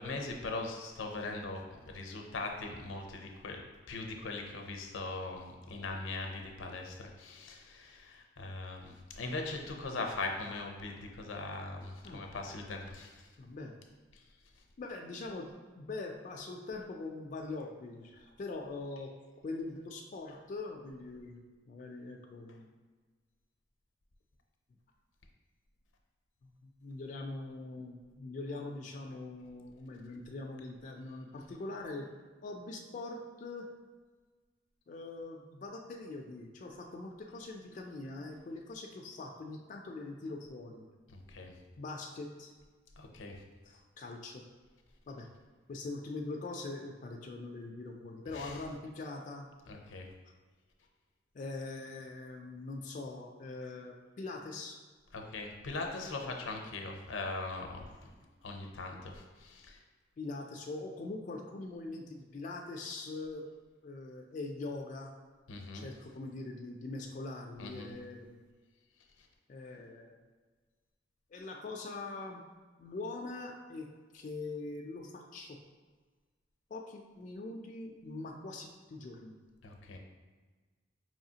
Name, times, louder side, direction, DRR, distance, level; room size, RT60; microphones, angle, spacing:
voice 1, 0.0-3.6 3.9-13.2 41.3-41.5 43.0-43.3 48.3-48.6 49.7-50.1 55.1-58.1 58.4-59.8 65.5-65.9 67.6-67.9 79.6-80.0, left 3 dB, 85° left, 3 dB, 0.6 m, -40 dB
voice 2, 13.4-13.7 14.8-19.1 19.4-22.7 26.6-32.1 32.4-33.7 34.9-40.9 41.8-42.5 43.6-44.4 45.1-45.3 45.7-49.5 51.3-54.8 60.2-63.4 63.8-65.1 65.7-68.4 69.5-70.2 71.3-72.4 72.8-73.9 74.1-75.6 76.7-79.4, left 3 dB, 40° left, 0 dB, 0.3 m, -42 dB
4.8 x 3.0 x 2.7 m, 1.4 s
head